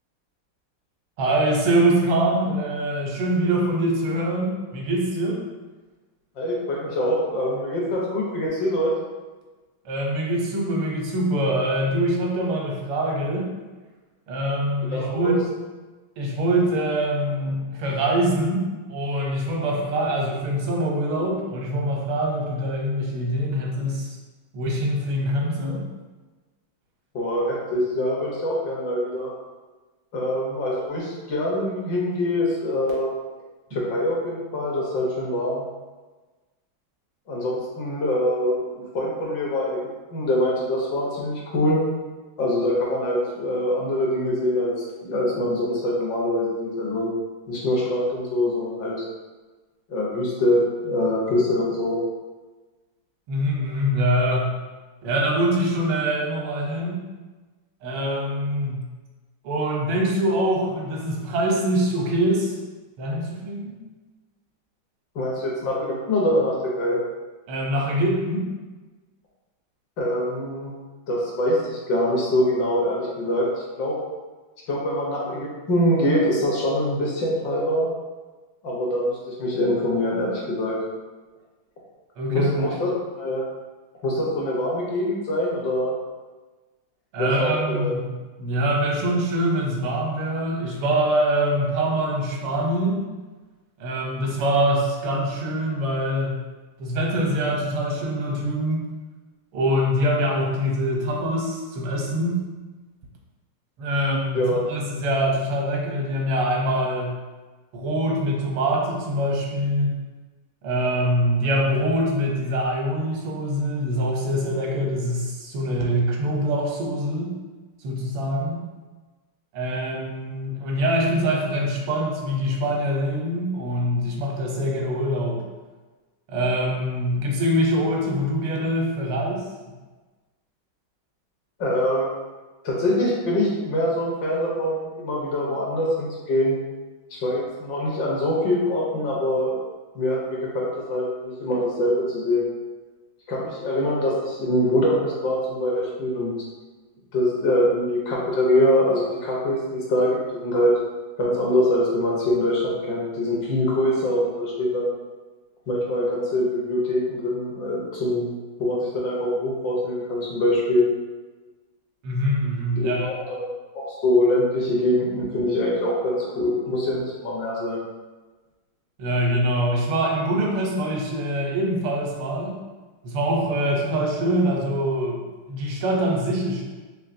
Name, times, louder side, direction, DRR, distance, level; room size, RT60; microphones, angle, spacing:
voice 1, 1.2-5.4 9.8-13.5 14.3-15.4 16.2-24.1 24.5-25.8 53.3-54.5 55.0-57.0 57.8-58.8 59.4-62.5 63.0-63.8 67.5-68.5 82.2-82.6 87.1-88.1 88.4-93.0 93.8-96.4 96.8-98.8 99.5-102.4 103.8-107.1 107.7-110.0 110.6-117.3 117.8-118.6 119.5-125.4 126.3-129.4 162.0-163.1 169.0-172.5 173.0-175.2 175.5-176.6, right 1 dB, 85° right, -1 dB, 1.6 m, -24 dB
voice 2, 6.4-8.9 14.9-15.3 27.1-29.3 30.1-33.1 33.7-35.6 37.3-38.6 38.9-39.8 40.1-41.8 42.4-44.7 45.0-47.1 47.5-48.9 49.9-52.0 65.1-67.0 70.0-70.7 71.1-74.0 74.7-77.9 78.6-80.8 82.3-82.9 83.2-83.4 84.0-85.9 87.2-87.9 104.3-104.7 131.6-132.1 132.6-136.6 137.2-139.6 139.9-142.5 143.3-146.3 147.1-150.8 151.2-154.9 155.7-158.3 158.6-160.9 163.0-167.8, left 1 dB, 65° left, -4 dB, 1.4 m, -24 dB
4.3 x 3.1 x 2.5 m, 1.3 s
omnidirectional pair, 2.3 m